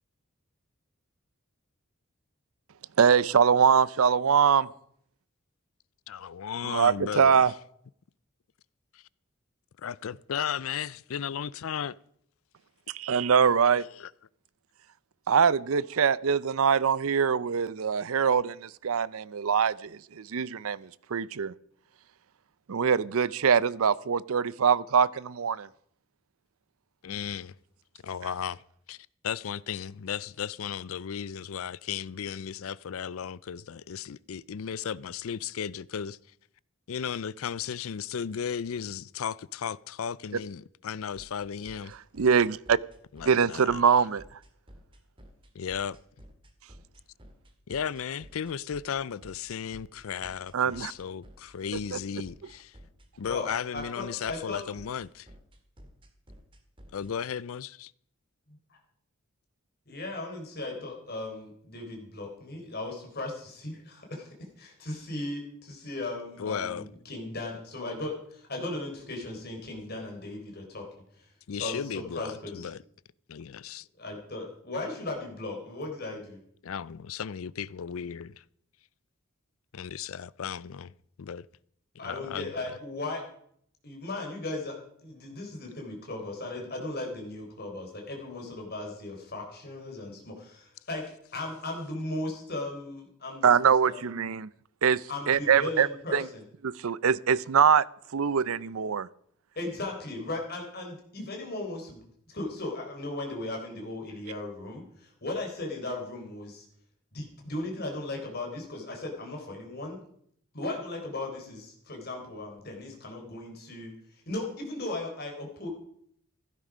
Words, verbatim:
Hey, shalom, shalom. Shalom, brother. Rakatah. Rakatah, man. It's been a long time. I know, right? I had a good chat the other night on here with uh, Harold and this guy named Elijah. His, his username is Preacher. And we had a good chat. It was about four thirty, five o'clock in the morning. Mm. Oh, wow. That's one thing. That's that's one of the reasons why I can't be on this app for that long, because it's it, it messes up my sleep schedule. Because you know, and the conversation is still good. You just talk, talk, talk, and then find out it's five a m. Yeah, exactly. Like, Get into the nah. moment. Yeah. Yeah, man. People are still talking about the same crap. It's so crazy. Bro, I haven't been on this app for like a month. Oh, go ahead, Moses. Yeah, I wanted to say I thought um David blocked me. I was surprised to see to see to see um Well, um King Dan. So I got I got a notification saying King Dan and David are talking. you So I was should be surprised blocked, because but I guess I thought, why should I be blocked? What did I do? I don't know. Some of you people are weird on this app. I don't know, but I I, don't I get like why. Man, you guys are, this is the thing with Clubhouse. I I don't like the new Clubhouse. Like everyone sort of has their factions and small. Like I'm I'm the most um I'm the I know most what you um mean. It's it, every, ambivalent everything. person. It's it's not fluid anymore. Exactly right. And and if anyone wants to, so, so I know when they were having the whole Eliyahu room, what I said in that room was the the only thing I don't like about this, because I said I'm not for anyone. But what I don't like about this is, for example, um, Dennis cannot go into, you know, even though I I oppose.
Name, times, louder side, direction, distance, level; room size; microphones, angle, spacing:
voice 1, 3.0-4.7 6.6-7.5 12.9-13.9 15.3-21.5 22.7-25.7 28.2-28.3 40.3-40.4 41.8-42.8 43.2-44.4 50.5-50.9 51.7-52.0 93.4-94.5 94.8-96.3 96.6-97.9 98.1-99.1, right 6 dB, 80° right, 0.5 m, -23 dB
voice 2, 6.1-7.4 9.8-11.9 27.0-27.5 28.0-28.6 28.9-29.0 29.2-36.2 36.9-41.9 43.2-43.3 45.6-46.0 47.7-50.5 50.8-52.6 53.2-55.1 56.9-57.9 66.4-66.8 71.5-72.3 72.6-72.8 73.3-73.8 76.6-78.3 79.7-80.9 81.2-81.4 82.0-82.5, left 7 dB, 75° left, 0.4 m, -35 dB
sound 1, 41.1-57.1, equal, 25° right, 1.9 m, -52 dB
voice 3, 53.3-54.7 58.5-58.8 59.9-70.9 71.2-72.7 74.0-76.4 82.0-83.2 83.8-94.2 95.1-96.4 99.6-106.7 107.1-110.0 110.5-115.7, left 2 dB, 45° left, 3.9 m, -37 dB
15.5 x 13.0 x 5.0 m
head